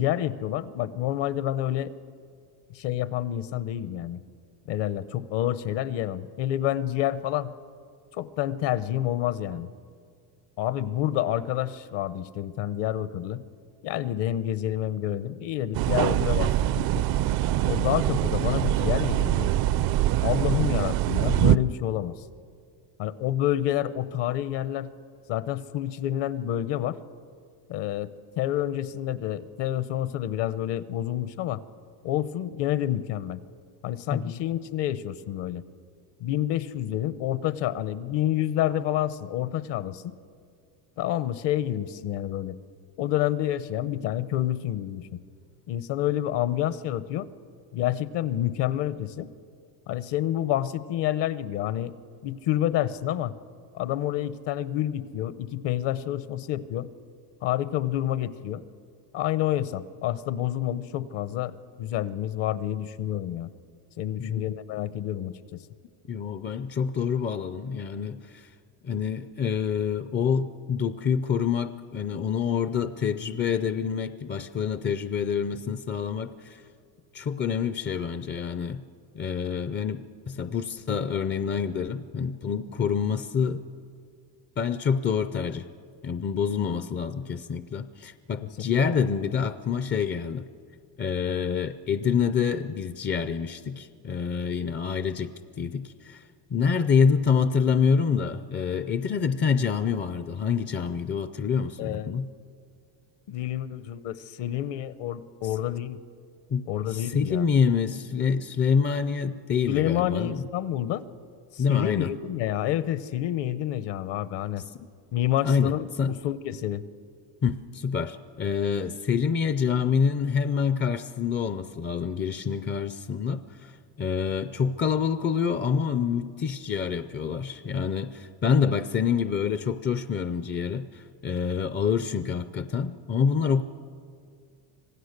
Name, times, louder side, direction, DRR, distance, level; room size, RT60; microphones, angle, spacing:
voice 1, 0.0-1.9 2.7-4.2 4.7-7.5 8.1-9.7 10.6-13.4 13.8-17.1 17.7-19.5 20.2-22.1 23.0-24.9 25.3-27.0 27.7-31.6 32.0-33.4 33.8-35.6 36.2-40.1 41.0-42.6 43.0-45.2 45.7-47.3 47.7-49.3 49.9-51.9 52.2-53.3 53.7-56.9 57.4-58.6 59.1-63.5 64.0-65.4 88.4-88.5 101.8-102.1 103.3-106.0 106.7-107.5 109.7-111.0 111.5-114.6 115.1-116.8, left 12 dB, 60° left, 15 dB, 0.9 m, -28 dB
sound 1, 15.7-21.6, right 13 dB, 50° right, 0.5 m, -24 dB
voice 2, 34.1-34.4 64.2-64.5 66.1-68.5 68.8-76.6 77.1-78.8 79.2-83.6 84.6-85.7 86.0-90.5 91.0-95.3 95.6-96.2 96.5-102.3 105.4-105.5 106.5-110.4 111.6-112.1 115.4-115.7 116.0-116.1 117.4-123.7 124.0-133.6, left 6 dB, 25° left, 11 dB, 0.4 m, -27 dB
26.0 x 17.0 x 6.6 m, 2.3 s
cardioid pair, 135°, 49 cm